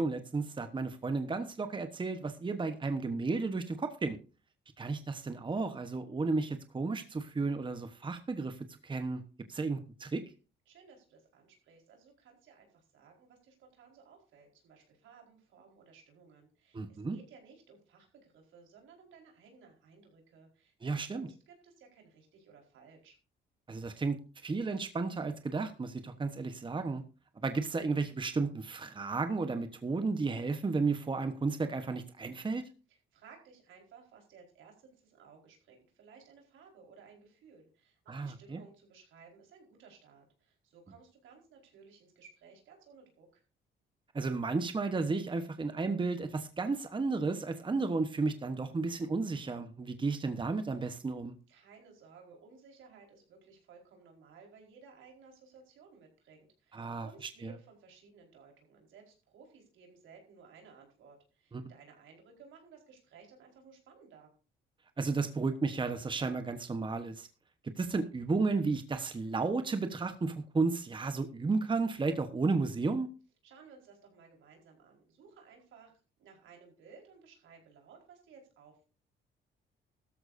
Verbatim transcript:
Letztens, da hat meine Freundin ganz locker erzählt, was ihr bei einem Gemälde durch den Kopf ging. Wie kann ich das denn auch? Also ohne mich jetzt komisch zu fühlen oder so Fachbegriffe zu kennen. Gibt es da irgendeinen Trick? Schön, dass du das ansprichst. Also du kannst ja einfach sagen, was dir spontan so auffällt, zum Beispiel Farben, Formen oder Stimmungen. Es Mhm. geht ja nicht um Fachbegriffe, sondern um deine eigenen Eindrücke. Ja, Denn stimmt. Kunst gibt es ja kein richtig oder falsch. Also das klingt viel entspannter als gedacht, muss ich doch ganz ehrlich sagen. Aber gibt es da irgendwelche bestimmten Fragen oder Methoden, die helfen, wenn mir vor einem Kunstwerk einfach nichts einfällt? Frag dich einfach, was dir als erstes ins Auge springt. Vielleicht eine Farbe oder ein Gefühl. Auch die Ah, okay. Stimmung zu beschreiben ist ein guter Start. So kommst du ganz natürlich ins Gespräch, ganz ohne Druck. Also manchmal, da sehe ich einfach in einem Bild etwas ganz anderes als andere und fühle mich dann doch ein bisschen unsicher. Wie gehe ich denn damit am besten um? Keine Sorge, Unsicherheit ist wirklich vollkommen normal, weil jeder eigene Assoziationen mitbringt. Ah, Kunst lebt verstehe. von verschiedenen Deutungen. Selbst Profis geben selten nur eine Antwort. Mhm. Deine Eindrücke machen das Gespräch dann einfach nur spannender. Also das beruhigt mich ja, dass das scheinbar ganz normal ist. Gibt es denn Übungen, wie ich das laute Betrachten von Kunst, ja, so üben kann? Vielleicht auch ohne Museum? Schauen wir uns das doch mal gemeinsam an. Suche einfach nach einem Bild und beschreibe laut, was dir jetzt auffällt.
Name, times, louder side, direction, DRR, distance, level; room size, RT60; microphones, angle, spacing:
voice 1, 0.0-4.2 4.8-9.2 9.5-10.3 16.7-17.2 20.8-21.3 23.7-27.0 27.4-32.6 38.1-38.6 44.1-51.3 56.7-57.5 61.5-61.6 65.0-67.3 67.8-73.1, right 3 dB, 25° right, 8 dB, 1.1 m, -33 dB
voice 2, 10.7-23.2 32.9-43.4 51.5-64.3 73.4-78.8, right 5 dB, 80° right, 2 dB, 4.6 m, -58 dB
15.5 x 13.0 x 2.7 m, 0.34 s
cardioid pair, 90°, 20 cm